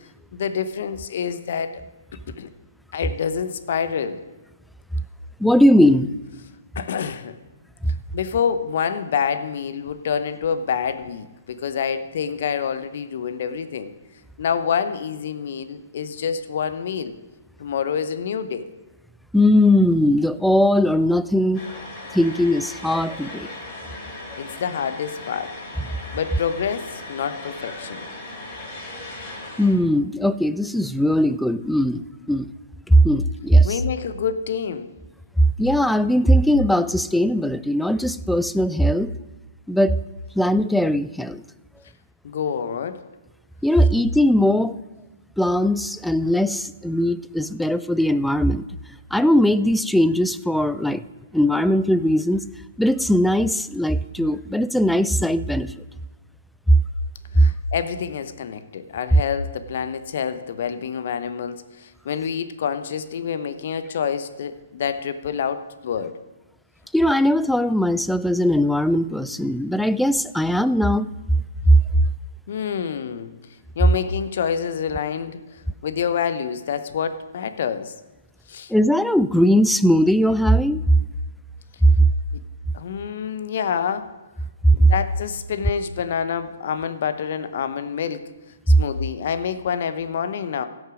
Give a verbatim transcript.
The difference is that it doesn't spiral. What do you mean? Before, one bad meal would turn into a bad week because I think I already ruined everything. Now, one easy meal is just one meal. Tomorrow is a new day. Hmm, the all or nothing thinking is hard to break. It's the hardest part. But progress, not perfection. Hmm, okay, this is really good. Hmm, hmm, hmm, We yes. make a good team. Yeah, I've been thinking about sustainability, not just personal health, but planetary health. Go on. You know, eating more plants and less meat is better for the environment. I don't make these changes for like environmental reasons, but it's nice like to but it's a nice side benefit. Everything is connected. Our health, the planet's health, the well being of animals. When we eat consciously, we are making a choice that, that ripple outward. You know, I never thought of myself as an environment person, but I guess I am now. Hmm. You're making choices aligned with your values. That's what matters. Is that a green smoothie you're having? Hmm. Yeah. That's a spinach, banana, almond butter, and almond milk smoothie. I make one every morning now.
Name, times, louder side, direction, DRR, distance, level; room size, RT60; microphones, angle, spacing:
voice 1, 0.3-1.8 2.3-2.5 2.9-4.2 6.7-7.4 8.1-13.9 14.4-17.1 17.6-18.6 24.4-25.6 26.1-28.0 33.6-34.9 42.2-43.0 57.3-66.2 72.5-73.3 73.8-77.9 78.5-78.7 82.3-82.4 82.7-84.1 84.8-88.3 88.8-90.6, left 7 dB, 55° left, 10 dB, 0.8 m, -27 dB
voice 2, 5.4-6.1 7.8-7.9 19.3-21.6 22.1-23.5 29.6-32.0 32.3-32.5 32.9-33.8 35.6-39.1 39.7-40.0 40.4-41.4 43.6-44.8 45.4-48.7 49.1-51.0 51.3-52.4 52.8-55.7 56.7-56.8 57.4-57.5 66.9-71.1 71.7-71.8 78.7-80.8 81.9-82.1 84.8-84.9, equal, ahead, 14 dB, 0.3 m, -19 dB
sound 1, 21.5-29.8, left 2 dB, 25° left, 4.9 m, -37 dB
16.5 x 6.4 x 5.0 m, 1.1 s
figure-of-eight pair, 125°, 0 cm